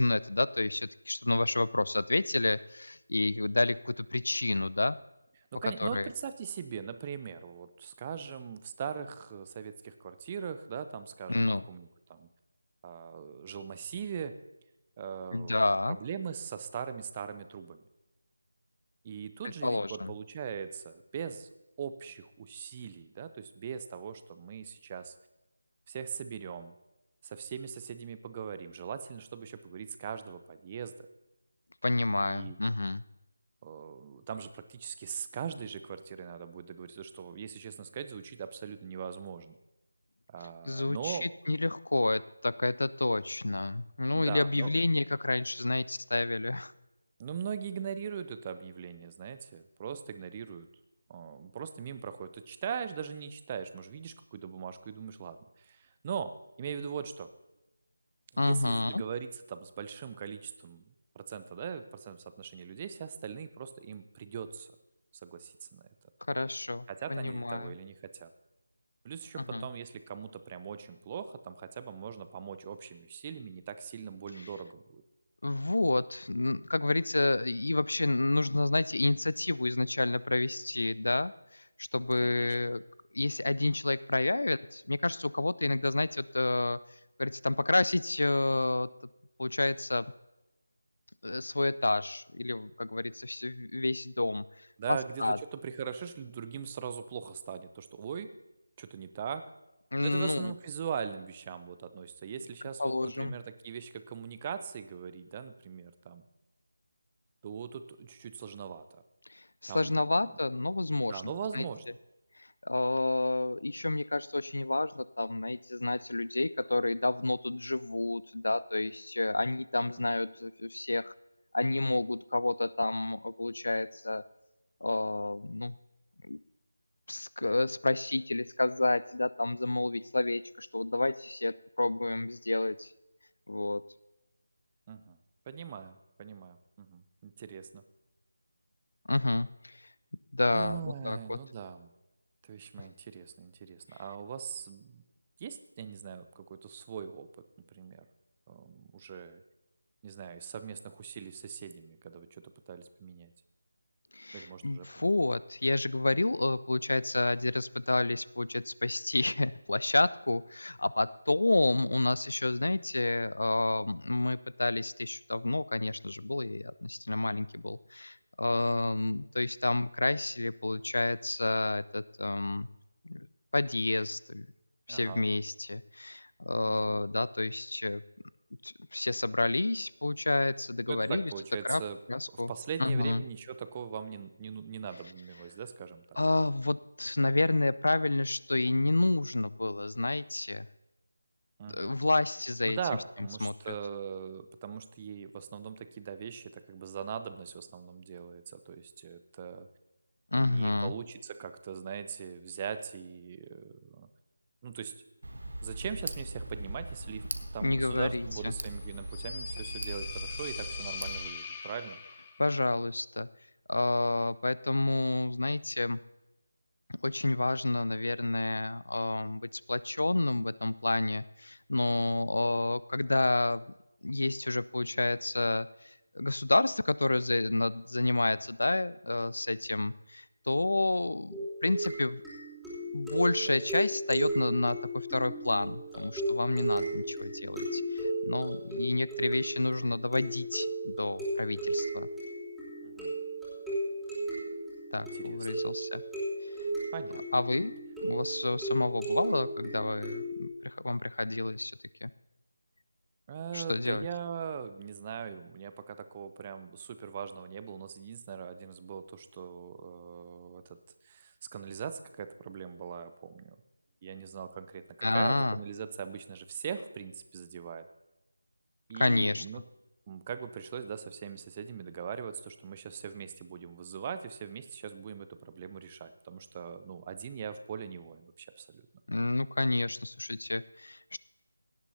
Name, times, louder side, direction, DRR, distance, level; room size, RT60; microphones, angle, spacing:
voice 1, 0.0-5.0 5.8-6.1 11.3-11.6 15.3-16.0 19.4-20.1 31.8-33.0 40.7-46.7 58.4-59.0 66.3-67.7 69.4-69.7 75.4-82.8 83.1-86.8 87.2-88.9 89.4-90.1 91.2-94.4 94.9-95.4 99.9-100.5 102.8-103.4 109.3-111.2 111.5-111.6 112.6-121.1 121.5-124.2 124.8-125.8 126.3-126.4 127.1-132.9 133.5-133.8 139.1-139.8 140.3-141.4 142.8-142.9 154.1-172.7 173.0-173.3 173.5-174.5 174.9-178.0 178.6-181.3 181.6-181.8 182.1-182.5 182.8-183.2 186.2-190.7 191.7-192.8 193.4-193.5 200.3-200.9 207.6-208.5 212.4-213.3 213.7-216.0 217.0-223.7 224.0-232.2 232.9-242.1 244.9-246.0 247.3-247.7 248.0-251.7 252.0-252.1 253.5-254.1 265.0-265.6 268.9-269.4 279.1-281.2, left 2 dB, 60° left, 19 dB, 0.4 m, -29 dB
voice 2, 5.5-12.3 12.8-14.4 15.0-15.6 15.9-17.8 19.0-21.5 21.8-25.1 25.9-26.7 27.2-31.1 32.2-32.5 33.6-39.6 40.3-41.3 44.1-44.7 47.2-50.7 51.1-57.3 58.3-60.8 61.2-64.7 65.2-65.9 66.9-68.3 69.0-75.0 82.2-82.5 94.8-98.3 98.8-99.4 100.0-106.2 107.4-108.8 109.7-110.1 111.0-111.8 120.0-120.1 134.9-135.2 135.5-135.9 136.2-137.8 140.5-141.9 142.4-145.0 145.4-147.3 147.7-148.0 148.5-149.4 150.0-152.4 152.7-153.3 154.3-155.2 174.9-175.3 176.6-177.0 180.9-182.0 182.3-186.2 191.6-192.1 192.6-199.7 200.4-204.1 204.6-204.9 205.6-207.3 207.5-212.0 236.6-236.9 242.8-243.1 245.0-245.6 246.9-247.2 253.3-260.8 261.0-263.6 264.0-267.9 268.9-269.6 270.1-278.8, right 7 dB, 20° right, 11 dB, 0.6 m, -40 dB
Tick, 205.2-211.3, right 1 dB, 65° right, 1.2 m, -39 dB
sound 1, 208.7-212.5, left 6 dB, 20° left, 0.9 m, -41 dB
sound 2, 231.3-250.5, right 1 dB, ahead, 3.3 m, -35 dB
17.5 x 11.0 x 2.8 m, 0.95 s
figure-of-eight pair, 160°, 0 cm